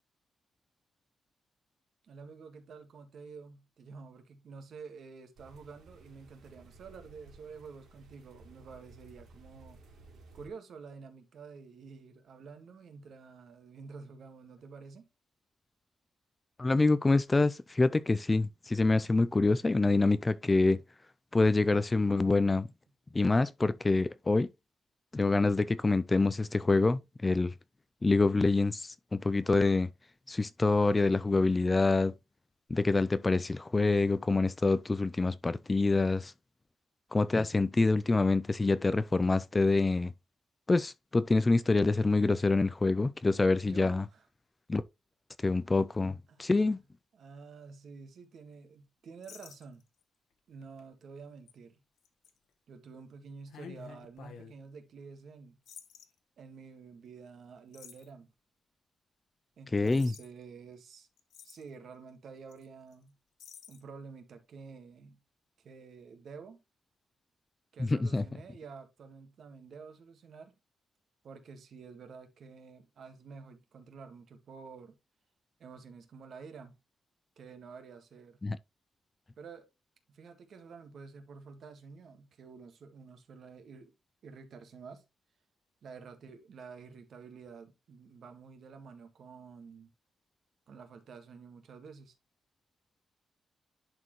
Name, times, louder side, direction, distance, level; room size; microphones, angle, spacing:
voice 1, 2.0-9.8 10.3-15.1 43.6-44.2 46.3-46.5 47.1-49.8 50.5-51.8 52.7-55.6 56.4-58.3 59.6-61.1 61.4-63.1 63.7-65.2 65.6-66.6 67.7-70.5 71.2-74.9 75.6-76.8 77.4-78.4 79.4-79.7 80.1-83.9 84.2-85.0 85.8-89.9 90.7-92.1, right 5 dB, 55° right, 1.6 m, -49 dB
sound 1, 5.4-10.5, right 2 dB, 80° right, 3.0 m, -56 dB
voice 2, 16.6-20.8 21.3-22.7 23.1-24.5 25.1-27.5 28.0-29.9 30.3-32.1 32.7-36.3 37.1-40.1 40.7-44.0 44.7-44.8 45.4-46.8 59.7-60.1 67.8-68.2 78.4-78.6, left 3 dB, 15° left, 0.3 m, -26 dB
sound 2, 49.2-50.0 50.6-50.8 51.5-51.6 52.0-52.3 53.5-54.5 55.7-56.1 57.7-58.1 59.8-60.3 60.9-61.0 61.2-61.7 62.5-62.7 62.9-63.0 63.4-63.8, left 7 dB, 85° left, 1.3 m, -50 dB
11.0 x 4.4 x 3.1 m
wide cardioid pair, 175°, 0 cm